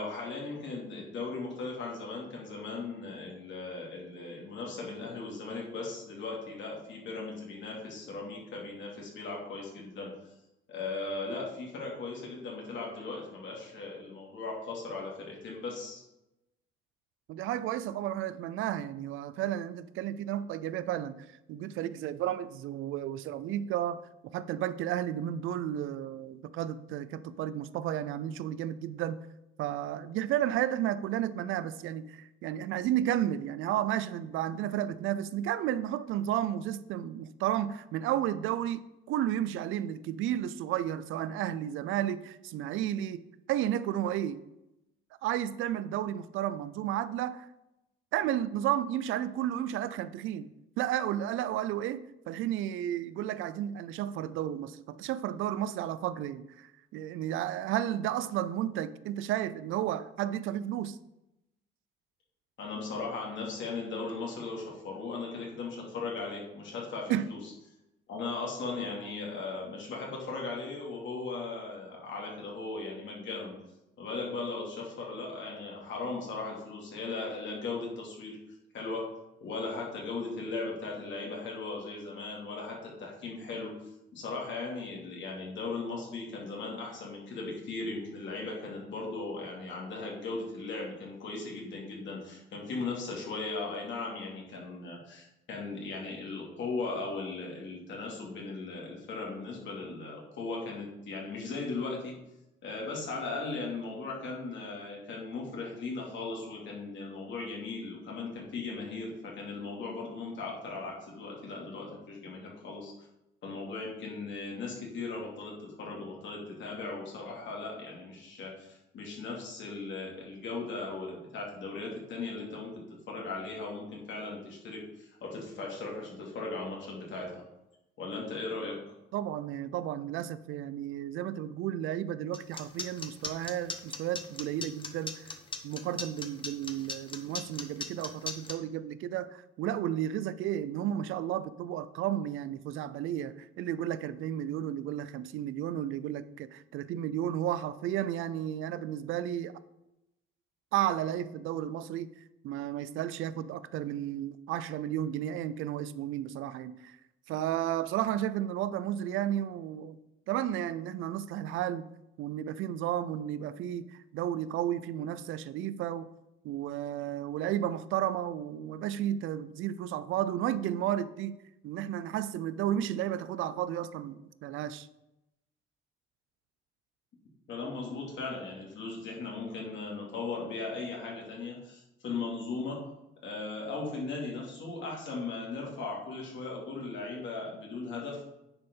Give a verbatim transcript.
هو حاليًا يمكن الد الدوري مختلف عن زمان، كان زمان ال ال المنافسة بين الأهلي والزمالك بس، دلوقتي لأ، في بيراميدز بينافس، سيراميكا بينافس بيلعب كويس جدًا، آآ لأ، في فرق كويسة جدًا بتلعب دلوقتي، ما بقاش الموضوع قاصر على فرقتين بس. ودي حاجه كويسه طبعا احنا نتمناها يعني. هو فعلا اللي انت بتتكلم فيه ده نقطه ايجابيه فعلا، وجود فريق زي بيراميدز و- وسيراميكا وحتى البنك الاهلي اليومين دول آه، بقياده كابتن طارق مصطفى يعني عاملين شغل جامد جدا. فدي فعلا حياه احنا كلنا نتمناها. بس يعني يعني احنا عايزين نكمل يعني. اه ماشي نبقى عندنا فرق بتنافس، نكمل نحط نظام وسيستم محترم من اول الدوري كله يمشي عليه من الكبير للصغير، سواء اهلي زمالك اسماعيلي ايا يكن هو ايه. عايز تعمل دوري محترم منظومه عادله، اعمل نظام يمشي عليه كله ويمشي على ادخل تخين. لا اقول لا وقالوا ايه فالحين يقول لك عايزين نشفر الدوري المصري. طب تشفر الدوري المصري على فجر ايه؟ يعني هل ده اصلا منتج انت شايف ان هو حد يدفع فيه فلوس؟ أنا بصراحة عن نفسي يعني الدوري المصري لو شفروه أنا كده كده مش هاتفرج عليه ومش هادفع فيه فلوس. أنا أصلًا يعني آآ مش باحب أتفرج عليه وهو على كده هو يعني مجانًا، ما بالك بقى لو اتشفّر لأ، يعني حرام بصراحة الفلوس، هي لا لا جودة تصوير حلوة ولا حتى جودة اللعب بتاعة اللعيبة حلوة زي زمان ولا حتى التحكيم حلو. بصراحة يعني ال يعني الدوري المصري كان زمان أحسن من كده بكتير، يمكن اللعيبة كانت برضه يعني عندها جودة اللعب كانت كويسة جدًا، جدًا. كان في منافسة شوية، أي نعم يعني كان كان يعني القوة أو ال- التناسب بين ال- الفرق بالنسبة للقوة كانت يعني مش زي دلوقتي. آه، بس على الأقل يعني الموضوع كان آه، كان مفرح لينا خالص وكان الموضوع جميل وكمان كان فيه جماهير، فكان الموضوع برضو ممتع أكتر على عكس دلوقتي. لا دلوقتي مفيش جماهير خالص، فالموضوع يمكن آه، ناس كتيرة بطلت تتفرج وبطلت تتابع، وبصراحة لا يعني مش مش نفس ال- الجودة أو بتاعة الدوريات التانية اللي أنت ممكن تتفرج عليها وممكن فعلا تشترك او تدفع اشتراك عشان تتفرج على الماتشات بتاعتها. ولا انت ايه رأيك؟ طبعا طبعا للاسف يعني زي ما انت بتقول اللعيبه دلوقتي حرفيا مستواها مستويات قليله جدا مقارنه بال- بال- بالمواسم اللي قبل كده او فترات الدوري قبل كده. ولا واللي يغيظك ايه ان هم ما شاء الله بيطلبوا ارقام يعني خزعبليه، اللي يقول لك أربعين مليون واللي يقول لك خمسين مليون واللي يقول لك ثلاثين مليون. هو حرفيا يعني انا بالنسبه لي اعلى لعيب في الدوري المصري ما, ما يستاهلش ياخد اكتر من عشرة مليون جنيه ايا كان هو اسمه مين بصراحه يعني. فبصراحه انا شايف ان الوضع مزري يعني، واتمنى يعني ان احنا نصلح الحال وان يبقى فيه نظام وان يبقى فيه دوري قوي فيه منافسه شريفه و... و... ولعيبه محترمه وما يبقاش فيه تبذير فلوس على الفاضي، ونوجه الموارد دي ان احنا نحسن من الدوري مش اللعيبه تاخدها على الفاضي وهي اصلا ما تستاهلهاش. كلام مظبوط فعلا، يعني الفلوس دي احنا ممكن نطور بيها اي حاجة تانية في المنظومة آه، او في النادي نفسه، احسن ما نرفع كل شوية اجور اللعيبة بدون هدف.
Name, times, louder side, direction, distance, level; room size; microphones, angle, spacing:
voice 1, 0.0-10.1 10.7-16.0 62.6-67.4 68.1-73.6 74.0-78.4 78.7-79.1 79.4-83.7 84.1-102.1 102.6-112.9 113.4-127.4 128.0-128.8 177.5-182.9 183.2-188.2, left 3 dB, 70° left, 2.7 m, -38 dB
voice 2, 17.3-21.2 21.5-24.0 24.3-29.2 29.6-43.2 43.5-44.4 45.2-47.5 48.1-61.0 67.1-67.3 129.1-135.3 135.6-149.5 150.7-152.1 152.4-157.0 157.3-160.0 160.3-161.9 162.2-166.1 166.4-171.4 171.6-174.9, right 11 dB, 90° right, 0.5 m, -32 dB
sound 1, 132.3-138.5, left 4 dB, 25° left, 1.0 m, -37 dB
10.0 x 4.2 x 5.5 m
cardioid pair, 90°, 20 cm